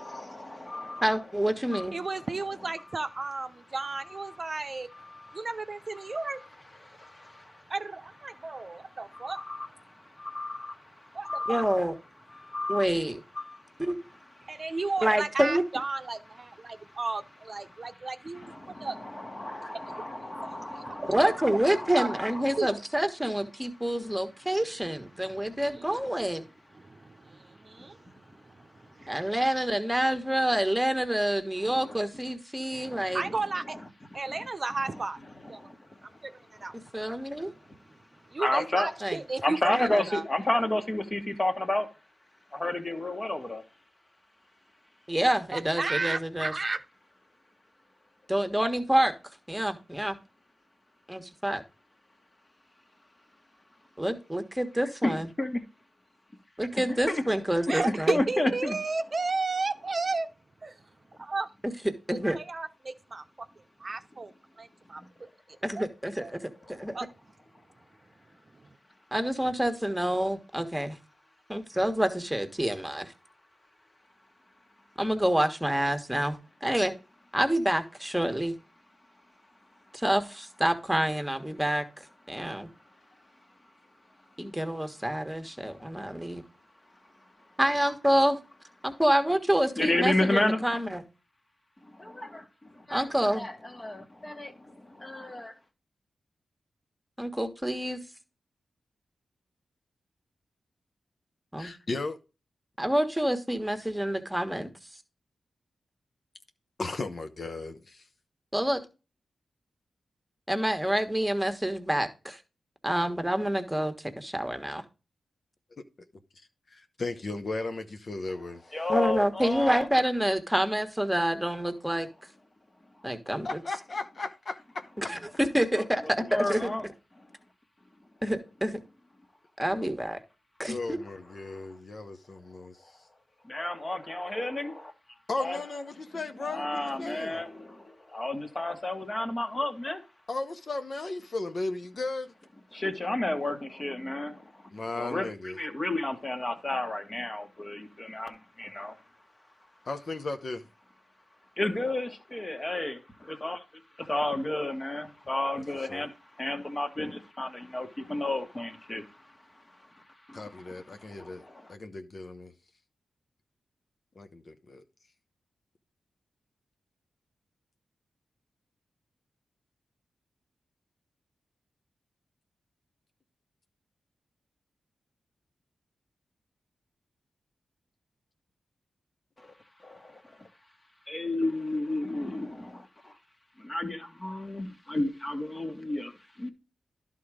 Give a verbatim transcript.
How, what you mean? He was he was like to um John. He was like, "You never been to New York?" I'm like, "Bro, what the fuck? What the fuck?" Yo, wait. And then he was like, like ask you... John like like uh like like like he was put the what to whip him and his obsession with people's locations and where they're going. Atlanta to Nashville, Atlanta to New York or C T, like I ain't gonna lie, Atlanta's a hot spot. So I'm figuring it out. You feel me? You I'm, try- like, I'm trying to go see. Out. I'm trying to go see what C T talking about. I heard it get real wet over there. Yeah, it does. It does. It does. Do- Dorney Park. Yeah, yeah. That's a fact. Look, look at this one. Look at this sprinkler system. Oh, chaos makes my fucking asshole clench my pussy. Oh. I just want y'all to know. Okay, so I was about to share a T M I. I'm gonna go wash my ass now. Anyway, I'll be back shortly. Tough, stop crying. I'll be back. Damn. You get all sad and shit when I leave. Hi, Uncle. Uncle, I wrote you a sweet message in the comment. Uncle. That, uh, FedEx, uh... Uncle, please. Oh. Yo. I wrote you a sweet message in the comments. Oh my God. Go look. It might write me a message back. Um, but I'm gonna go take a shower now. Thank you. I'm glad I make you feel that way. Yo, no, no, no. Can you write that in the comments so that I don't look like like I'm just I'll be back. Oh my God. Y'all are something else. Damn, Unc, you don't hear, nigga? Oh, no, no. What you say, bro? Ah, what you say? Man. I was just trying to settle down to my Unc, man. Oh, what's up, man? How you feeling, baby? You good? Shit, yo, I'm at work and shit, man. My so really, really, really, I'm standing outside right now, but you feel me? I'm, you know. How's things out there? It's good, shit. Hey, it's all, it's all good, man. It's all good. Hand, handle my business, trying to, you know, keep my nose clean and shit. Copy that. I can hear that. I can dig that. I mean, I can dig that. Hey, when I get home, I, I roll me up.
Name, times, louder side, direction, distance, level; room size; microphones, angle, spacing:
voice 1, 0.0-1.1 1.7-2.3 3.2-3.3 3.8-4.4 4.9-5.4 5.9-6.5 7.0-7.4 9.1-9.7 10.2-10.7 11.2-11.8 12.3-12.8 13.3-13.6 18.3-22.7 31.7-32.0 32.8-33.3 33.7-33.8 34.1-34.5 34.9-35.3 38.4-38.9 39.4-41.9 42.5-43.6 55.0-55.6 57.1-57.2 57.8-58.8 87.9-88.0 89.8-90.8 92.0-92.4 92.9-94.5 95.0-95.5 118.7-119.9 125.7-126.8 133.5-134.9 135.4-135.6 136.4-137.8 138.1-140.0 142.7-144.4 144.9-148.9 151.6-153.6 154.1-156.1 156.4-159.0 160.3-160.4 161.4-161.5 179.8-180.0 181.1-182.8 183.6-186.1 186.4-186.5, left 2 dB, 35° left, 1.6 m, -32 dB
voice 2, 1.0-1.9 11.5-11.9 12.7-13.2 13.8-14.0 15.0-15.6 21.1-26.4 29.1-33.2 36.9-37.5 39.0-39.2 39.6-40.0 45.1-46.5 48.3-49.1 49.5-50.2 51.1-51.6 54.0-55.3 56.6-58.2 61.6-61.7 62.1-62.4 65.6-66.4 66.7-67.0 69.1-71.0 71.5-73.1 75.0-76.9 77.3-78.5 79.9-82.7 84.4-86.4 87.6-88.4 88.8-91.0 92.9-93.4 97.2-98.0 101.5-101.7 102.8-104.7 108.5-108.8 110.5-112.4 112.8-114.8 118.9-122.1 123.0-123.5 125.0-126.0 126.5-126.7 128.2-128.8 129.6-130.2 130.6-131.0, right 1 dB, 5° right, 1.5 m, -27 dB
voice 3, 1.9-4.9 5.3-6.4 7.7-9.4 11.1-11.6 14.5-18.5 18.8-19.0 20.4-21.1 22.0-22.1 22.6-22.7 25.3-25.5 25.7-25.9 26.8-28.0 28.5-29.3 32.7-33.8 34.1-35.2 35.5-35.7 36.0-36.8 38.3-40.2 45.5-46.8 57.7-60.3 60.6-60.7 61.2-61.5 62.1-63.2 63.8-64.3 64.6-65.0 66.2-66.3 66.9-67.1, right 3 dB, 45° right, 0.7 m, -33 dB
voice 4, 101.6-102.2 106.8-108.0 116.7-118.6 123.4-124.9 130.7-132.8 135.3-137.3 140.3-142.3 144.7-145.6 149.9-150.6 155.9-156.1 160.3-161.4 161.7-162.5 164.2-164.8, left 3 dB, 55° left, 0.8 m, -36 dB
11.0 x 3.7 x 4.9 m
supercardioid pair, 40°, 0 cm